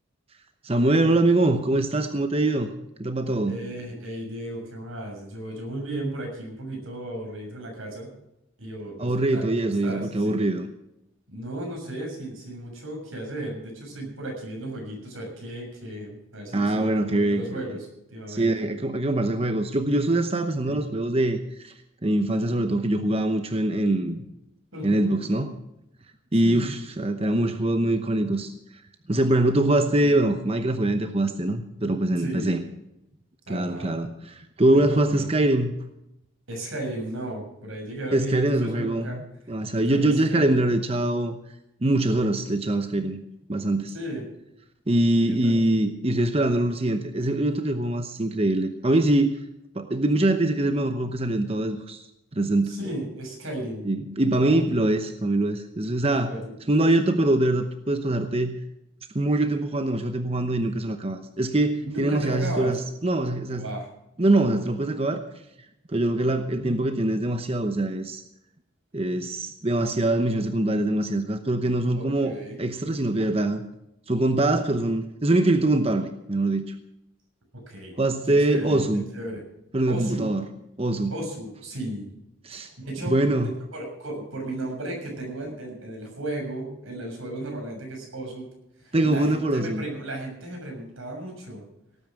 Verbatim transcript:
Samuel, hola amigo, ¿cómo estás? ¿Cómo te ha ido? ¿Qué tal va todo? Eh, hey Diego, ¿qué más? Yo, yo muy bien por aquí, un poquito aburrido en la casa. ¿Y vos qué Aburrido tal? y ¿Cómo eso, y eso estás? porque Sí. aburrido. No, no sé, sin, sin mucho que hacer. De hecho, estoy por aquí viendo jueguitos, a ver qué, qué, a ver si, Ah, si bueno, qué retomamos bien, los qué bien. juegos Sí, hay últimamente. que, hay que comprarse juegos. Yo, yo solo estaba pensando en los juegos de, de mi infancia, sobre todo que yo jugaba mucho en, en, en Xbox, ¿no? Y Sí. uff, tenía muchos juegos muy icónicos. No sé, por ejemplo, tú jugaste, bueno, Minecraft obviamente jugaste, ¿no? Pero pues en Sí. P C. Claro, Ajá. claro. ¿Tú alguna vez jugaste Uf. Skyrim? Skyrim, no. Por ahí llegué a ver Skyrim videitos, es un pero yo juego nunca, demasiado. Yo, nunca yo, yo empecé. Skyrim le he echado muchas horas, le he echado a Skyrim, bastantes. Sí. ¿Qué tal? Y, y, y estoy esperando lo siguiente. Es el, yo creo que el juego más increíble. A mí sí, pa- de- mucha gente dice que es el mejor juego que salió en todo Xbox trescientos sesenta. Sí, Skyrim. Y, y para mí lo es, para mí lo es. Es, o sea, Pero, es mundo abierto, pero de verdad tú puedes pasarte mucho tiempo jugando, mucho tiempo jugando y nunca se lo acabas. Es que tiene ¿nunca te lo demasiadas acabas? historias. No, o sea, o sea, Wow. no, no, o sea, te lo puedes acabar, pero yo creo que la- el tiempo que tiene es demasiado, o sea, es, es demasiadas misiones secundarias, demasiadas cosas, pero que no son Ok. como extras, sino que de verdad son contadas, pero son, es un infinito contable, mejor dicho. Ok, qué Jugaste chévere, qué Osu, chévere. pero en el Osu, computador. Osu. Osu, sí. De hecho, de Bueno, hecho, por, co- por mi nombre que tengo en, en- en el juego, en los juegos normalmente que es Osut, te la confunde por gente me, Osu. pregu- la gente me preguntaba mucho.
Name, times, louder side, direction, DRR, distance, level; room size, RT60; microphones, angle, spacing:
voice 1, 0.6-2.7 3.0-3.6 9.0-10.6 16.5-17.7 18.3-21.7 22.0-24.2 24.8-25.5 26.3-28.5 29.1-32.6 33.5-35.7 38.1-39.2 39.5-41.4 41.8-43.2 43.5-43.9 44.9-49.4 49.7-52.0 52.3-52.7 53.8-56.3 56.7-58.5 59.1-63.7 64.2-65.2 65.9-68.2 68.9-73.6 74.1-76.7 78.0-79.0 79.7-80.5 80.8-81.1 82.4-82.7 83.1-83.5 88.9-89.8, right 1 dB, 30° right, 7 dB, 0.9 m, -23 dB
voice 2, 3.5-8.1 8.6-10.4 11.3-17.8 18.1-18.7 20.6-20.8 24.7-25.1 26.3-26.7 30.0-30.1 32.2-32.5 33.5-34.0 34.7-35.3 36.5-39.2 39.7-40.6 43.9-44.2 45.2-45.6 52.6-53.9 54.3-54.5 56.3-56.5 61.8-62.8 63.5-63.9 71.9-72.6 77.7-77.9 78.3-79.4 79.9-80.3 81.1-82.1 82.5-83.1 83.7-88.5 88.8-91.6, right 1 dB, 90° right, 1 dB, 6.7 m, -35 dB
18.0 x 9.2 x 6.1 m, 0.83 s
head